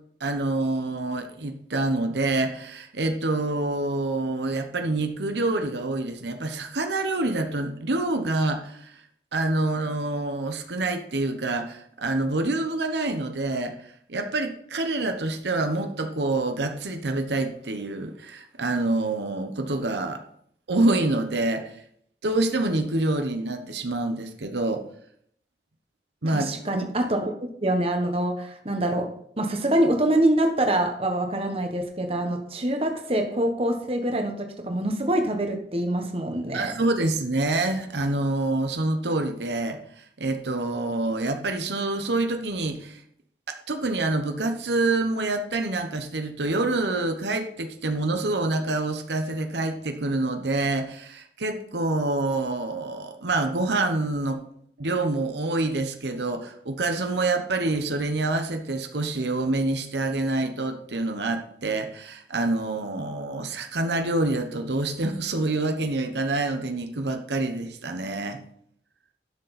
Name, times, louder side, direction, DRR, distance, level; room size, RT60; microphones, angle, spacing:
voice 1, 0.2-9.0 9.3-20.2 20.7-21.8 22.2-24.8 26.2-26.6 36.5-43.0 43.7-54.4 54.8-68.4, right 2 dB, 80° right, 6 dB, 1.0 m, -27 dB
voice 2, 26.3-27.3 27.6-36.7, right 1 dB, 35° right, 4 dB, 1.2 m, -25 dB
12.0 x 6.7 x 4.2 m, 0.67 s
head